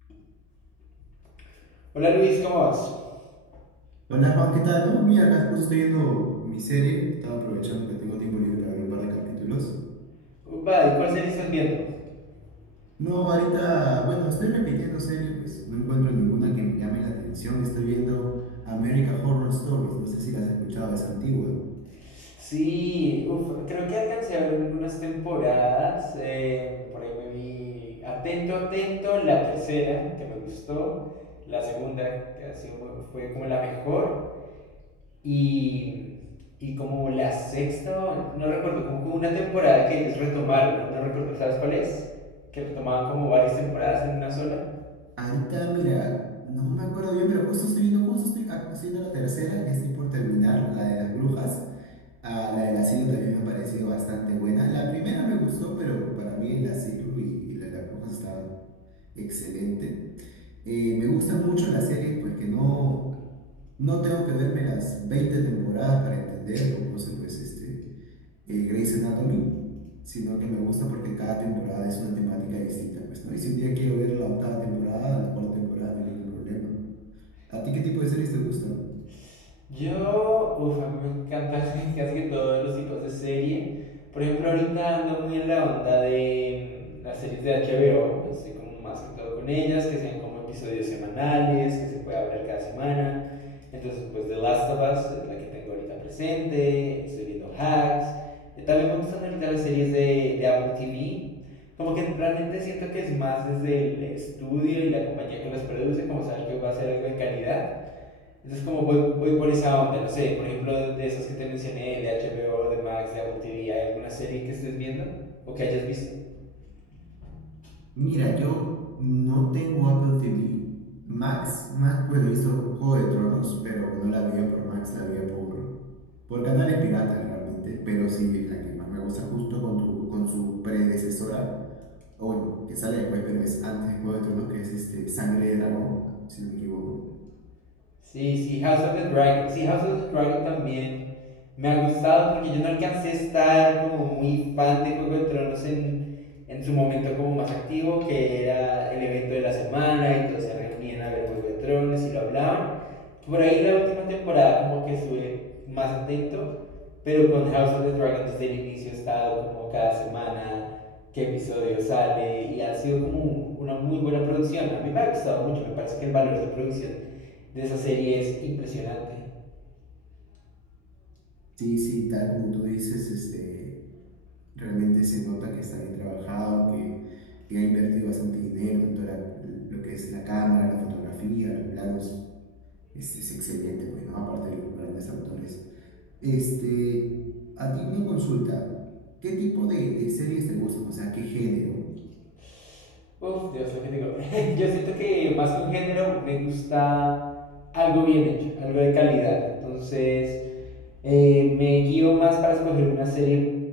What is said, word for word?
Hola Luis, ¿cómo vas? Hola Juan, ¿qué tal? No, mira, acá justo estoy viendo mi serie, estaba aprovechando que tengo tiempo libre para ver un par de capítulos. Upa, ¿y cuál serie estás viendo? No, ahorita, bueno, estoy repitiendo serie, pues no encuentro ninguna que me llame la atención. Estoy viendo American Horror Stories, no sé si la has escuchado, es antigua. Sí, uf, creo que alcancé a ver algunas temporadas. Eh, por ahí me vi Atento, Atento, la tercera, que me gustó. La segunda, que ha sido mu- fue como la mejor. Y, y como la sexta, no recuerdo, como, como una temporada que ellos retomaron, no, no recuerdo, ¿sabes cuál es? Que retomaban como varias temporadas en una sola. Ahorita, mira, no me acuerdo bien, pero justo estoy viendo, justo estoy, ah, estoy viendo la tercera, ya estoy por terminar, la de las brujas. Ah, la del asilo también me ha parecido bastante buena. La primera me gustó, pero para mí el asilo y, y la de las brujas estaban excelente. Eh, me gustan mucho las series, pues que no, no tengo que verme las veinte temporadas para entender, como no sé, pues este, eh, Grey's Anatomy, sino que me gusta porque cada temporada es una temática distinta, pues, ¿no? Y si un día quiero ver la octava temporada, la cuarta temporada, no hay ningún problema. ¿A ti qué tipo de series te gustan? Yo, uff, a mí me encantan casi que todos los tipos de serie. Por ejemplo, ahorita ando muy en la onda de mm, las series de H B O. Estoy como más que todo con ellas, que sean como episodios semanales, que se pueda hablar cada semana. Entonces, pues The Last of Us es la que tengo ahorita presente. Estoy viendo Hacks. Eh, También me gustan ahorita las series de, de Apple T V. Como que realmente siento que es más desde el estudio y la compañía que los produce, como saber que va a ser algo de calidad. Entonces como voy, voy por esa onda, no sé, por ejemplo, de esas que te mencioné, de H B O, de Max, de Apple T V, ¿hay alguna serie que estés viendo o que hayas visto? Mira, yo no tengo Apple T V. Max, Max, pues he visto Juego de Tronos, pero no la veía por Max, la veía por, por canales piratas realmente, pero sí es la que más me gusta justo con, tu, con su predecesora, o bueno, que sale después, pero es antes de Juego de Tronos, que es este, Sangre de Dragón, si no me equivoco. Sí, sí, House of the Dragon. Sí, House of the Dragon también me ha gustado porque yo no alcancé a estar como muy fan de Juego de Tronos en, en su momento como más activo, que era el evento de la semana y todos se reunían a ver Juego de Tronos y lo hablaban. Por ahí la última temporada como que estuve más atento, pero con House of the Dragon desde el inicio he estado como cada semana qué episodio sale y ha sido como un- una muy buena producción. A mí me ha gustado mucho, me parece que el valor de producción de esa serie es impresionante. Sí, sí, tal como tú dices, este, realmente se nota que está bien trabajado, que, que ha invertido bastante dinero, tanto la- lo que es la cámara, la fotografía, los planos. Es, es excelente, pues, ¿no? Aparte de los grandes autores. Este, a ti una consulta, ¿qué tipo de, de series te gustan? O sea, ¿qué género? Uf, Dios, lo que digo. Yo siento que más que un género me gusta algo bien hecho, algo de calidad. Entonces, eh, me guío más para escoger una serie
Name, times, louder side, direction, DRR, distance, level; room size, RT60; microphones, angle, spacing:
voice 1, 1.9-2.9 10.5-11.8 22.0-30.9 31.5-34.1 35.2-36.2 36.6-42.0 42.5-44.6 79.2-79.4 79.7-83.6 84.1-93.2 93.7-98.1 98.6-101.2 101.8-107.6 108.4-115.1 115.5-116.1 117.2-117.7 138.1-141.0 141.6-146.0 146.5-152.6 153.2-155.4 155.7-156.5 157.0-160.7 161.1-169.2 192.4-192.9 193.2-197.1 197.7-200.3 201.0-203.5, left 1 dB, 20° left, -7 dB, 0.4 m, -25 dB
voice 2, 4.1-9.7 13.0-18.3 18.6-21.5 45.2-46.2 46.4-51.6 52.2-58.5 59.2-60.3 60.6-63.0 63.8-67.8 68.5-69.5 70.1-76.7 77.5-78.9 118.0-118.7 119.0-120.6 121.1-125.7 126.3-131.5 132.2-137.0 171.6-173.7 174.6-177.2 177.5-182.1 182.9-185.6 186.2-187.1 187.6-188.7 189.2-191.8, right 2 dB, 25° right, -3 dB, 0.6 m, -26 dB
2.7 x 2.5 x 2.5 m, 1.3 s
hypercardioid pair, 90°, 50 cm